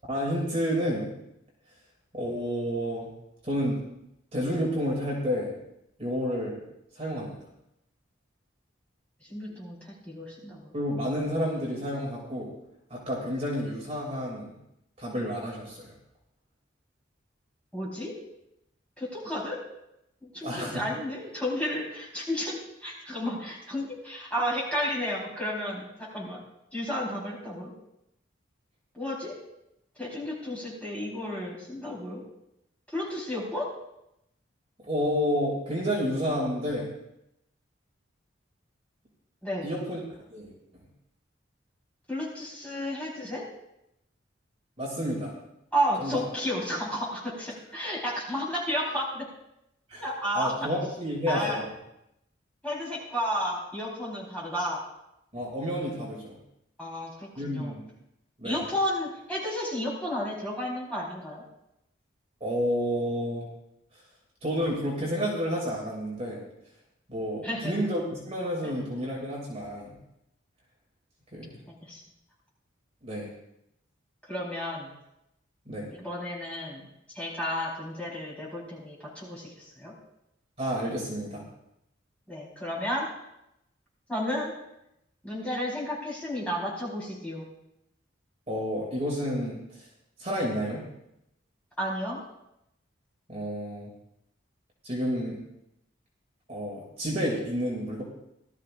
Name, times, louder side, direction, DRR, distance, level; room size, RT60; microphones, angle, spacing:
voice 1, 0.1-1.1 2.1-3.1 3.4-3.9 4.3-5.6 6.0-6.6 6.9-7.4 10.7-12.5 12.9-14.5 15.0-15.9 20.4-20.8 34.9-36.9 39.6-40.0 40.3-40.5 44.8-45.3 46.0-46.2 49.9-50.0 50.3-51.7 55.3-56.4 57.4-57.8 58.4-58.6 62.4-63.5 64.4-66.4 67.1-70.0 71.3-71.6 73.0-73.3 75.7-75.9 80.6-81.4 88.5-89.6 90.2-90.8 93.3-93.9 94.8-95.4 96.5-98.0, equal, 30° right, -3 dB, 2.7 m, -30 dB
voice 2, 9.2-10.8 17.7-18.1 19.0-19.6 20.2-26.4 26.7-27.7 28.9-29.3 30.0-32.2 32.9-33.7 39.4-39.7 42.1-43.4 45.7-49.3 50.0-50.7 51.3-51.7 52.6-54.8 56.8-57.7 58.4-61.4 67.4-67.7 71.8-72.0 74.3-74.9 75.9-79.9 82.3-83.1 84.1-84.6 85.2-87.5 91.8-92.2, equal, 5° left, -5 dB, 4.1 m, -32 dB
18.5 x 13.0 x 2.6 m, 0.83 s
head